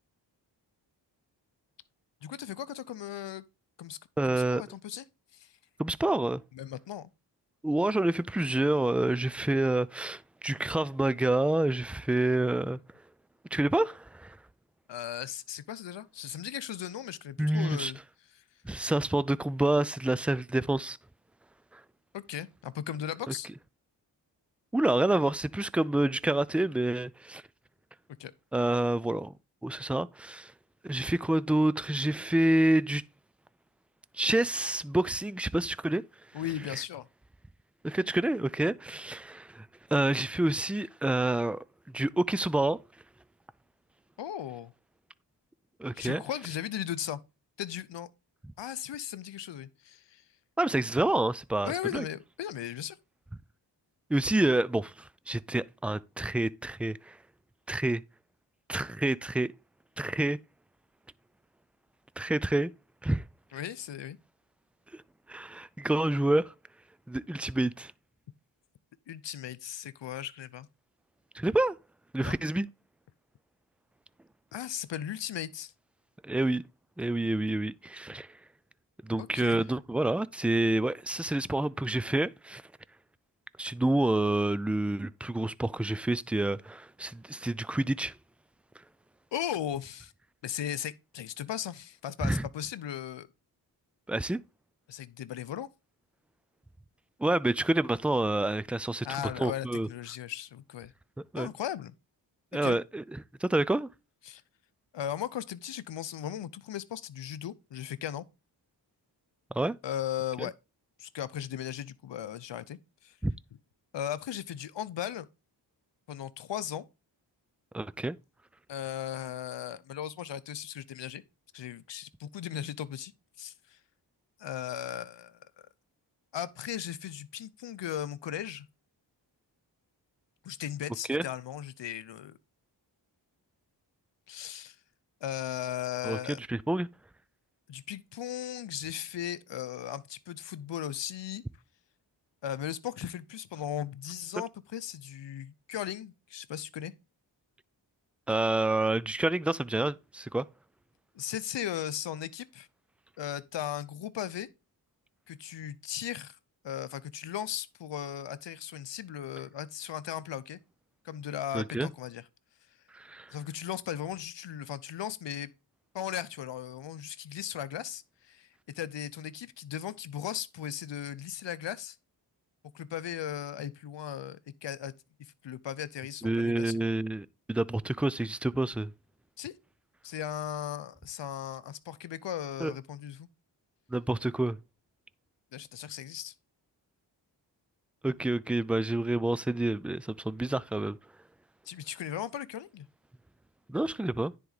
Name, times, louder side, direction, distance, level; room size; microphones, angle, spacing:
voice 1, 2.2-3.4 3.8-4.0 4.2-5.0 5.3-5.5 6.5-7.1 14.9-18.0 22.1-23.5 28.2-28.3 36.3-37.1 44.2-44.7 45.9-47.2 47.6-48.1 48.6-50.2 51.6-53.0 63.5-64.2 69.1-70.7 72.2-72.4 74.5-75.7 79.2-79.6 89.3-90.1 90.4-93.3 94.9-95.7 99.0-100.9 101.4-101.9 102.6-102.8 104.2-104.4 104.9-108.3 109.8-110.5 111.0-113.2 113.9-115.3 116.1-116.8 118.7-121.2 121.5-123.1 123.4-123.8 124.4-125.4 126.3-128.7 130.4-132.4 134.3-134.8 135.2-136.4 137.7-141.4 142.4-146.9 151.1-152.7 153.2-154.5 155.3-156.4 156.6-160.6 161.0-162.2 163.3-165.5 165.9-168.5 168.7-172.0 172.7-174.9 175.2-176.8 179.4-179.5 180.0-183.3 185.5-186.3 191.7-192.9, left 10 dB, 70° left, 0.8 m, -37 dB
voice 2, 4.2-4.6 5.8-6.4 7.6-12.8 13.5-14.4 17.4-17.9 18.6-21.0 21.7-21.8 23.3-23.4 24.7-27.4 28.5-29.3 29.6-30.5 30.8-33.0 34.2-36.0 37.8-41.6 41.9-42.8 45.8-46.2 50.6-52.0 54.1-57.2 57.7-58.0 58.7-59.5 60.0-60.4 62.2-62.7 63.0-63.2 64.9-65.0 65.3-66.5 67.1-67.9 71.3-71.8 72.1-72.7 76.2-76.6 77.0-78.3 79.0-82.6 83.6-88.1 92.2-92.4 94.1-94.4 97.2-99.1 99.4-99.9 101.3-101.5 102.5-103.9 109.5-109.8 113.2-113.3 117.7-118.2 131.1-131.2 136.0-136.2 136.5-136.9 148.3-150.5 161.5-161.9 162.9-163.3 176.2-178.9 182.6-182.7 183.9-184.6 188.0-191.0 193.7-194.3, right 1 dB, 5° right, 0.3 m, -28 dB
10.0 x 4.6 x 4.0 m
cardioid pair, 75°, 45 cm